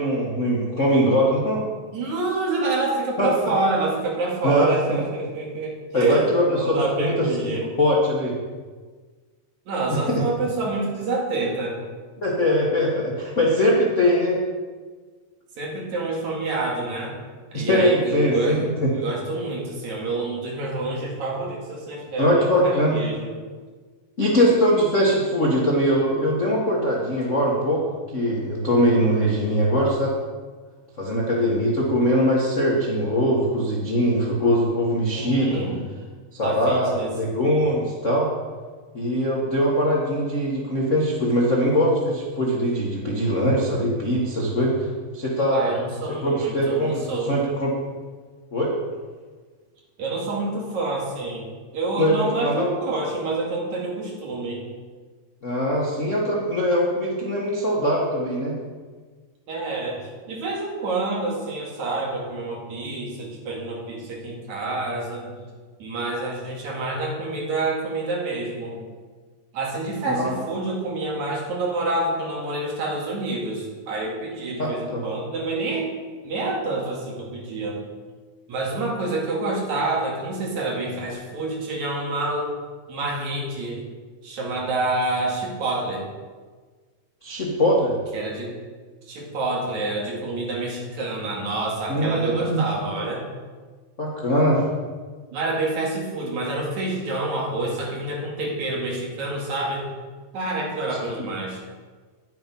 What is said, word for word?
não, não comem drogas, não. Não, mas ela, ela fica pra fora, ela fica pra fora. Ah, aí vai que uma pessoa Não tá com muita sede aprendi. pote ali. Não, só se for uma pessoa muito desatenta. Mas sempre tem, né? Sempre tem um esfomeado, né? E aí, Tem, eu, tem, go- sempre eu tem. gosto muito, assim, é o meu, um dos meus lanches favoritos, assim, é Olha que o bacana. caranguejo. E questão de fast food também, eu, eu tenho uma cortadinha agora um pouco, que eu tô meio no regime agora, sabe? Tô fazendo academia, tô comendo mais certinho, ovo cozidinho, ovo, ovo mexido, Uhum. Tá salada, fitness. legumes e tal. E eu dei uma paradinha de, de comer fast food, mas também gosto de fast food ali, de, de pedir lanche, sabe? Pizza, essas coisas. Você Ah, eu tá. não sou Você falou que você deve muito, não com, sou. sempre com. Oi? Eu não sou muito fã, assim. Não Eu é não, muito não é que eu não fã, gosto, mas é que eu não tenho costume. não? Ah, sim, é, tá- é uma comida que não é muito saudável também, né? É, de vez em quando, assim, eu saio pra comer uma pizza, a gente pede uma pizza aqui em casa, mas a gente é mais da comida, comida mesmo. Assim, de fast Ah, food eu comia mais quando eu morava, quando eu morei nos Estados Unidos. Aí eu pedia de vez ah, em tá. quando, também nem, nem era tanto assim que eu pedia. Mas uma coisa que eu gostava, que não sei se era bem fast food, tinha uma, uma rede chamada Chipotle, Chipotle? que era de Chipotle, era de comida mexicana. Nossa, aquela que eu Hum, gostava, olha. bacana. Não era bem fast food, mas era um feijão, arroz, só que vinha com tempero mexicano, sabe? Cara, aquilo era bom demais.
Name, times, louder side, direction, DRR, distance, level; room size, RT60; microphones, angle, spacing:
voice 1, 0.0-1.6 3.2-3.3 4.4-5.0 5.9-7.3 7.8-8.4 9.9-10.2 12.2-14.4 17.5-19.0 22.2-23.0 24.2-27.8 28.1-30.1 31.0-35.6 36.3-38.3 38.9-44.9 45.1-45.7 46.2-47.7 48.5-48.7 52.0-52.7 55.4-58.5 70.0-70.3 74.6-75.0 87.2-88.0 91.9-92.6 94.0-94.6, equal, 70° left, -4 dB, 0.7 m, -21 dB
voice 2, 1.9-6.2 6.5-7.7 9.7-11.8 15.6-17.2 17.5-18.7 19.0-23.3 35.1-35.8 36.4-37.2 45.5-47.4 50.0-54.7 59.5-65.4 65.8-68.9 69.5-75.9 76.2-77.8 78.5-82.5 82.9-83.8 84.2-86.0 88.1-88.5 89.0-93.2 95.3-99.9 100.3-101.6, right 2 dB, 55° right, -2 dB, 3.3 m, -27 dB
10.5 x 9.1 x 5.5 m, 1.5 s
omnidirectional pair, 4.2 m